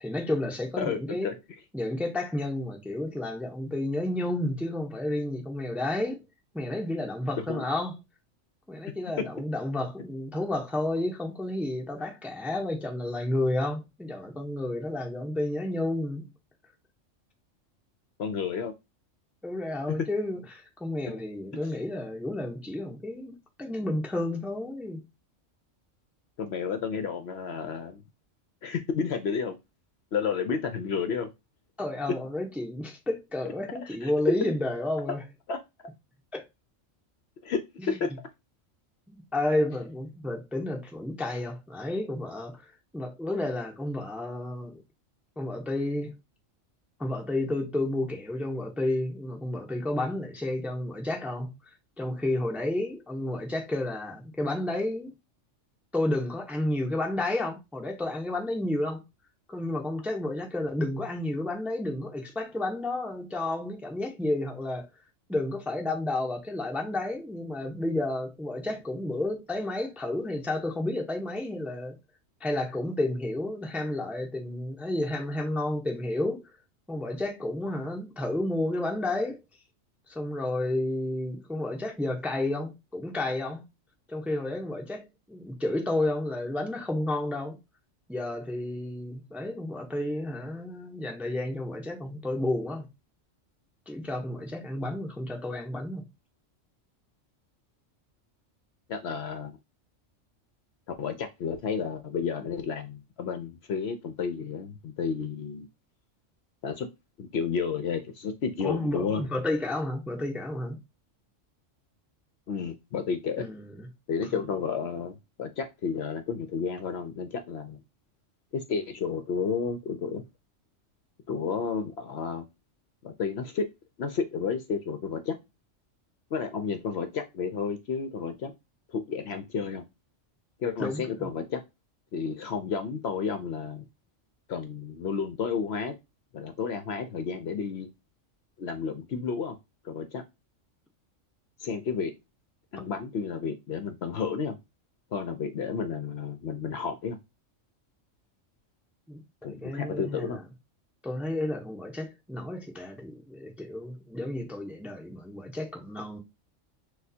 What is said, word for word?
Thì nói chung là sẽ có Ừ, những cái ok. những cái tác nhân mà kiểu làm cho ông Ti nhớ Nhung, chứ không phải riêng gì con mèo đấy. Mèo đấy chỉ là động vật Đúng thôi mà rồi. không, con mèo đấy chỉ là động động vật, thú vật thôi, chứ không có cái gì to tát cả. Quan trọng là loài người không, quan trọng là con người nó làm cho ông Ti nhớ Nhung. Con người không? Đúng rồi không, chứ con mèo thì tôi nghĩ là cũng là chỉ là một cái tác nhân bình thường thôi. Con mèo đó tôi nghe đồn là biến hình được đấy không? Lâu lâu lại biến thành hình người đấy không? Ôi ông ông nói chuyện tức cười quá, nói chuyện vô lý trên đời của ông ơi. Ơi mà, mà tính là vẫn cay không đấy, con vợ mà vấn đề là con vợ con vợ Ti con vợ Ti tôi tôi mua kẹo cho con vợ Ti, mà con vợ Ti có bánh lại share cho con vợ Jack không, trong khi hồi đấy ông vợ Jack kêu là cái bánh đấy tôi đừng có ăn nhiều cái bánh đấy không, hồi đấy tôi ăn cái bánh đấy nhiều không, con nhưng mà con Jack vợ Jack kêu là đừng có ăn nhiều cái bánh đấy, đừng có expect cái bánh đó cho ông cái cảm giác gì, hoặc là đừng có phải đâm đầu vào cái loại bánh đấy. Nhưng mà bây giờ con vợ Jack cũng bữa tấy máy thử thì sao tôi không biết là tấy máy hay là hay là cũng tìm hiểu ham lợi, tìm cái gì ham ham ngon tìm hiểu. Con vợ Jack cũng hả thử mua cái bánh đấy, xong rồi con vợ Jack giờ cày không, cũng cày không, trong khi hồi đấy con vợ Jack chửi tôi không là bánh nó không ngon đâu. Giờ thì đấy con vợ Ti hả dành thời gian cho vợ Jack không, tôi buồn quá, chỉ cho con vợ Jack ăn bánh mà không cho tôi ăn bánh không. Chắc là thật vợ chắc tôi thấy là bây giờ nó làm ở bên phía công ty gì á, công ty gì sản xuất kiểu dừa hay sản xuất cái dừa Ồ, đúng không? vợ Ti cả không hả, vợ Ti cả không hả? Ừ, bà Ti kể Ừ. thì nói chung con vợ vợ chắc thì giờ đang có nhiều thời gian thôi đâu, nên chắc là cái schedule của của của của uh, bà Ti nó fit nó fit được với schedule của vợ chắc. Với lại ông nhìn con vợ chắc vậy thôi, chứ con vợ chắc thuộc dạng ham chơi không? Cái Đúng mindset của con vợ chắc thì không giống tôi với ông là cần luôn luôn tối ưu hóa và là tối đa hóa thời gian để đi làm lụng kiếm lúa không? Con vợ chắc xem cái việc ăn bánh như là việc để mình tận hưởng đấy không, thôi là việc để mình mình mình học đấy không, thì cũng khác là tư tưởng không. Tôi thấy ấy là con vợ Jack nói thì ra thì kiểu giống như tôi dạy đời, mà vợ Jack còn non,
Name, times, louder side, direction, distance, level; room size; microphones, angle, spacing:
voice 1, 0.0-1.3 1.7-6.2 6.5-8.0 8.7-16.3 19.4-23.3 23.6-25.0 31.8-35.2 36.3-36.5 37.8-38.0 39.1-42.6 42.9-44.8 45.4-46.1 47.0-55.1 55.9-59.0 59.5-64.9 65.3-72.0 72.4-76.5 76.9-79.4 80.1-83.6 84.1-87.6 88.1-92.9 93.9-96.1 108.6-110.8 113.4-113.9 114.2-114.4 130.8-131.3 149.1-149.2 149.5-150.4 151.0-156.2, left 1 dB, ahead, 0.6 m, -31 dB
voice 2, 0.8-1.3 7.4-7.6 18.2-18.7 21.6-21.7 26.4-28.0 28.6-29.6 30.1-31.3 33.8-34.1 35.5-35.6 37.4-37.6 38.0-38.1 98.9-99.5 101.0-105.7 106.6-106.9 107.2-109.2 112.5-113.5 114.1-117.8 118.5-120.3 121.3-122.5 123.0-123.7 124.0-125.4 126.3-128.5 128.9-129.8 130.6-131.6 132.1-133.9 134.5-135.9 136.3-137.9 138.6-139.6 139.8-140.2 141.6-142.1 142.7-144.6 145.1-147.2 149.4-150.4, left 6 dB, 65° left, 0.7 m, -31 dB
6.2 x 2.4 x 2.7 m
omnidirectional pair, 1.3 m